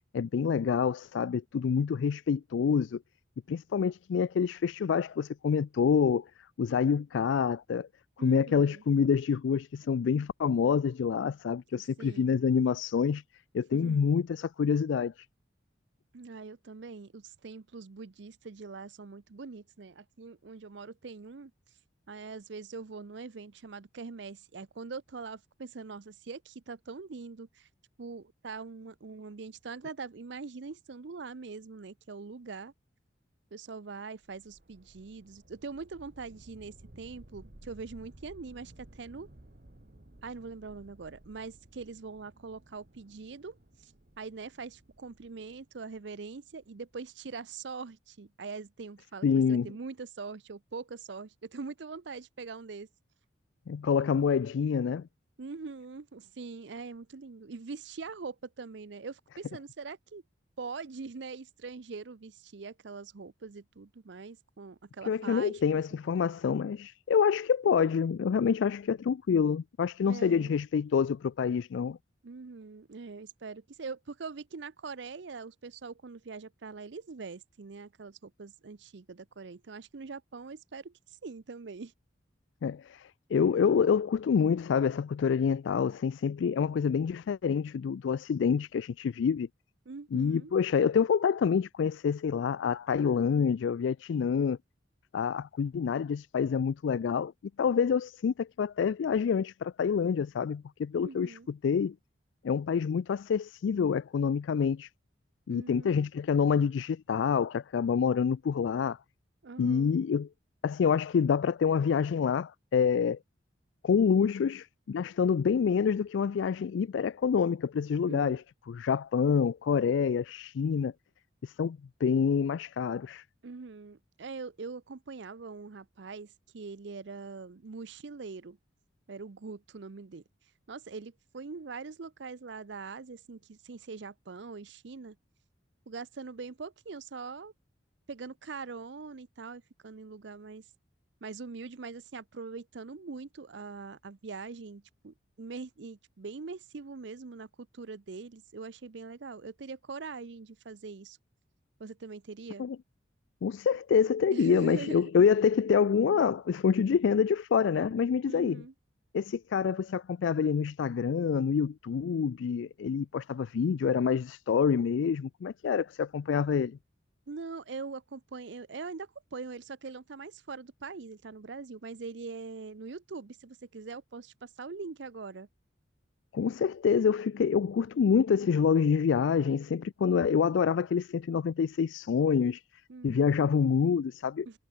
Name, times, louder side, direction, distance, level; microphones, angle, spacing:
voice 1, 0.1-3.0 3.5-6.2 6.6-7.9 8.2-13.2 13.5-15.3 49.2-49.7 53.7-55.1 65.1-72.0 82.6-89.5 90.1-94.6 95.1-97.3 97.6-101.9 102.4-104.9 105.5-109.0 109.6-110.3 110.6-113.2 113.8-120.9 121.4-123.2 152.6-152.8 153.4-158.6 159.1-166.8 176.3-182.6 183.0-184.6, left 6 dB, 75° left, 0.3 m, -27 dB
voice 2, 8.2-8.8 12.0-12.4 13.7-14.1 16.1-21.5 22.1-27.7 28.0-32.7 33.5-39.3 40.2-43.6 43.8-43.9 44.2-52.9 55.4-60.2 60.6-65.8 66.1-66.2 70.0-70.5 72.2-80.9 81.2-81.9 89.9-90.5 101.0-101.5 105.5-106.0 109.4-110.0 118.0-118.4 123.4-126.3 126.5-128.6 129.1-130.2 130.7-135.1 135.9-137.5 138.1-140.6 141.2-147.5 147.7-151.2 151.8-152.7 154.3-155.0 158.3-158.7 167.3-175.5 182.9-183.3 184.5-184.6, right 4 dB, 70° right, 0.6 m, -42 dB
sound 1, 34.2-47.3, right 1 dB, 50° right, 1.5 m, -57 dB
head